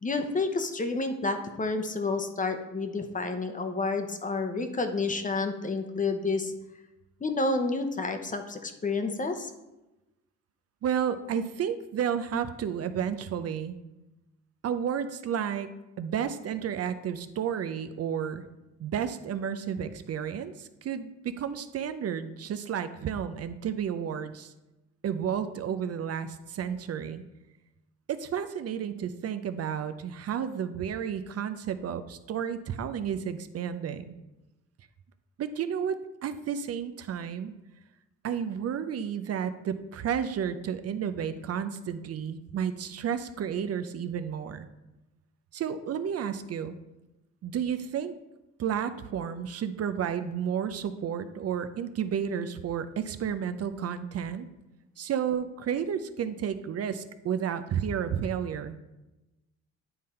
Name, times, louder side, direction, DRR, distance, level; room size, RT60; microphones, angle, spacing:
voice 1, 0.0-6.5 7.2-9.5 11.1-11.3, left 3 dB, 25° left, 7 dB, 0.8 m, -30 dB
voice 2, 10.8-13.8 14.6-15.7 16.0-18.4 18.8-24.5 25.0-27.2 28.1-34.1 35.4-37.5 38.2-44.7 45.5-46.8 47.4-48.1 48.6-54.5 55.0-58.8, right 8 dB, 55° right, 10 dB, 0.5 m, -32 dB
9.5 x 3.8 x 4.3 m, 1.0 s
cardioid pair, 90°, 30 cm